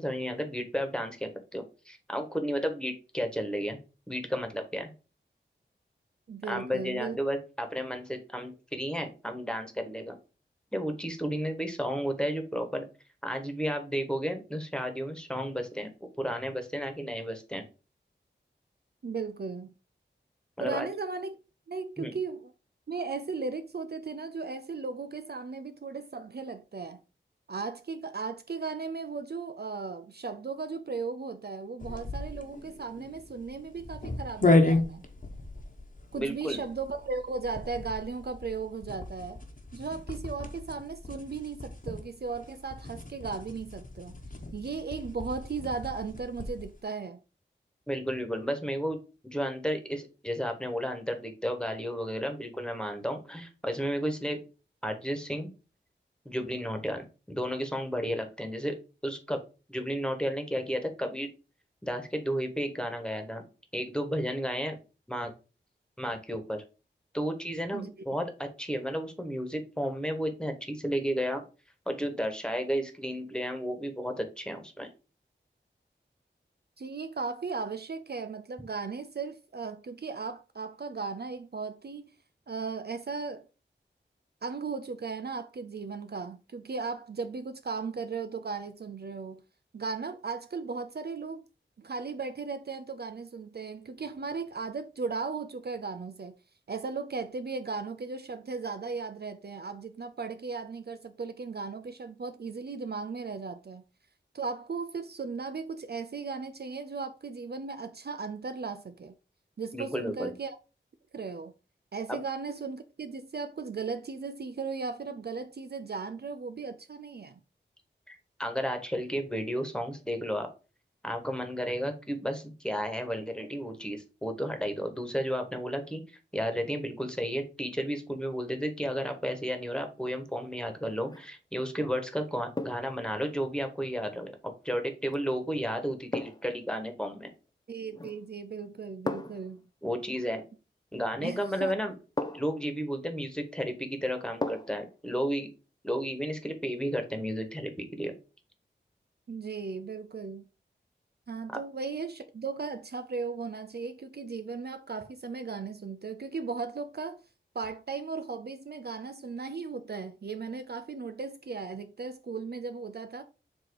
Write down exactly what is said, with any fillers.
समझ नहीं आता बीट पे आप डांस क्या करते हो। आपको खुद नहीं पता बीट क्या चल रही है, बीट का मतलब क्या है। आप बस ये बिल्कुल बिल जानते हो बस अपने मन से हम फ्री हैं हम डांस कर लेगा। ये वो चीज थोड़ी ना भाई, सॉन्ग होता है जो प्रॉपर। आज भी आप देखोगे तो शादियों में सॉन्ग बजते हैं, वो पुराने बजते हैं ना कि नए बजते हैं। बिल्कुल मतलब पुराने आज। जमाने में, हम्म। क्योंकि में ऐसे लिरिक्स होते थे ना जो ऐसे लोगों के सामने भी थोड़े सभ्य लगते हैं। आज के आज के गाने में वो जो अ, शब्दों का जो प्रयोग होता है वो बहुत सारे लोगों के सामने में सुनने में भी काफी खराब लगता है Writing. उन्हें। कुछ भी बिल्कुल। शब्दों का प्रयोग हो जाता है, गालियों का प्रयोग हो जाता है, जो आप किसी और के सामने सुन भी नहीं सकते हो, किसी और के साथ हंस के गा भी नहीं सकते हो। ये एक बहुत ही ज्यादा अंतर मुझे दिखता है। बिल्कुल बिल्कुल बस मेरे को जो अंतर इस, जैसे आपने बोला अंतर दिखता है और गालियों वगैरह, बिल्कुल मैं मानता हूँ। और इसमें मेरे को इसलिए अरिजीत सिंह, जुबली नौटियाल, दोनों के सॉन्ग बढ़िया लगते हैं। जैसे उसका जुबली नौटियाल ने क्या किया था, कबीर दास के दोहे पे एक गाना गाया था, एक दो भजन गाए हैं माँ माँ के ऊपर। तो वो चीज़ है ना जी बहुत अच्छी है, मतलब उसको म्यूजिक फॉर्म में वो इतने अच्छी से लेके गया। और जो दर्शाए गए स्क्रीन प्ले हैं वो भी बहुत अच्छे हैं उसमें। जी, ये काफी आवश्यक है। मतलब गाने सिर्फ अ, क्योंकि आप आपका गाना एक बहुत ही अ, ऐसा अंग हो चुका है ना आपके जीवन का, क्योंकि आप जब भी कुछ काम कर रहे हो तो गाने सुन रहे हो। गाना आजकल बहुत सारे लोग खाली बैठे रहते हैं तो गाने सुनते हैं, क्योंकि हमारे एक आदत जुड़ाव हो चुका है गानों से। ऐसा लोग कहते भी है गानों के जो शब्द है ज्यादा याद रहते हैं, आप जितना पढ़ के याद नहीं कर सकते हो, लेकिन गानों के शब्द बहुत इजीली दिमाग में रह जाते हैं। तो आपको फिर सुनना भी कुछ ऐसे ही गाने चाहिए जो आपके जीवन में अच्छा अंतर ला सके, जिसको बिल्कुल सुन बिल्कुल। करके आप सीख रहे हो। ऐसे अब गाने सुन करके जिससे आप कुछ गलत चीजें सीख रहे हो या फिर आप गलत चीजें जान रहे हो, वो भी अच्छा नहीं है। अगर आजकल के वीडियो सॉन्ग्स देख लो आप, आपका मन करेगा कि बस क्या है वल्गैरिटी, वो चीज़ वो तो हटा ही दो। दूसरा जो आपने बोला कि याद रहती है, बिल्कुल सही है। टीचर भी स्कूल में बोलते थे कि अगर आपको ऐसे याद नहीं हो रहा, आप पोयम फॉर्म में याद कर लो या उसके वर्ड्स का गा- गाना बना लो, जो भी आपको याद रहे। और प्रेडिक्टेबल लोगों को याद होती थी लिटरली गाने फॉर्म में। जी जी जी, बिल्कुल बिल्कुल। वो चीज़ है। गाने का मतलब है ना, लोग ये भी बोलते हैं म्यूजिक थेरेपी की तरह काम करता है। लोग लोग इवन इसके लिए पे भी करते हैं म्यूजिक थेरेपी के लिए। जी बिल्कुल। हाँ, तो वही है, शब्दों का अच्छा प्रयोग होना चाहिए, क्योंकि जीवन में आप काफी समय गाने सुनते हो, क्योंकि बहुत लोग का पार्ट टाइम और हॉबीज में गाना सुनना ही होता है। ये मैंने काफी नोटिस किया है, अधिकतर स्कूल में जब होता था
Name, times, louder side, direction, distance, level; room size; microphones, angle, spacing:
voice 1, 0.0-3.8 4.1-4.9 6.5-10.2 10.7-12.8 13.2-15.9 16.2-17.6 20.6-20.9 22.0-22.2 36.1-36.6 47.9-49.0 49.3-54.4 54.8-55.5 56.2-58.7 59.0-59.4 59.7-61.3 61.8-63.5 63.7-64.8 65.1-65.3 66.0-66.6 67.1-71.4 71.9-74.9 109.7-110.3 112.1-112.2 118.1-120.5 121.0-126.0 126.3-134.3 134.6-137.3 139.8-140.4 140.9-141.9 142.2-145.5 145.8-148.2, equal, 5° left, 1.5 m, -32 dB
voice 2, 6.3-7.2 19.0-19.7 20.6-21.4 21.7-22.5 22.9-27.0 27.5-35.0 36.1-39.4 39.7-44.1 44.5-47.2 67.7-67.9 76.8-82.1 82.5-83.5 84.4-89.4 89.7-91.4 91.8-96.3 96.7-103.8 104.3-109.1 109.6-110.6 111.1-111.5 111.9-117.4 137.7-139.6 141.2-141.7 149.3-150.4 151.3-157.2 157.5-163.2, right 4 dB, 55° right, 0.5 m, -36 dB
sound 1, 31.8-46.7, left 2 dB, 45° left, 1.2 m, -33 dB
sound 2, 131.0-131.3 132.6-133.0 135.1-135.3 136.1-136.6 137.9-138.3 139.1-139.5 141.2-141.3 142.2-142.6 144.4-144.9 145.2-145.3, left 2 dB, 20° left, 0.5 m, -36 dB
7.5 x 3.0 x 4.8 m
wide cardioid pair, 55°, 19 cm